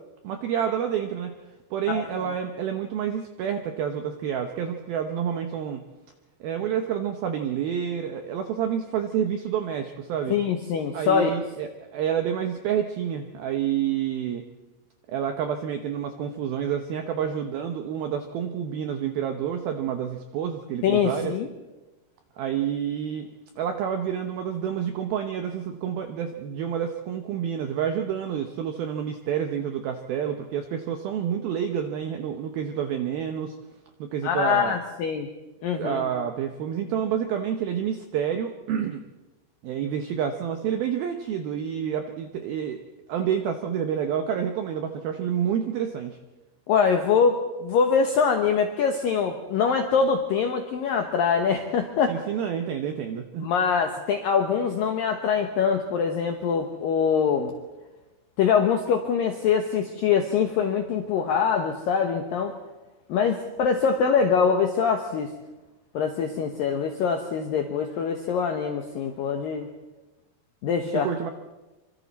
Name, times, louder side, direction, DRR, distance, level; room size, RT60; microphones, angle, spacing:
voice 1, 0.2-1.4 1.7-5.8 6.4-10.4 10.9-14.4 15.1-21.3 22.4-23.3 23.6-33.6 34.0-34.8 35.8-39.0 39.6-42.8 43.1-46.2 52.1-53.5 70.9-71.3, right 8 dB, 80° right, 6 dB, 2.1 m, -28 dB
voice 2, 10.3-11.4 20.8-21.5 34.2-35.3 35.6-36.0 46.7-52.2 53.4-57.5 58.4-62.6 63.1-65.3 65.9-69.7 70.6-71.1, left 6 dB, 80° left, 5 dB, 2.0 m, -24 dB
26.0 x 25.0 x 4.1 m, 1.1 s
omnidirectional pair, 5.6 m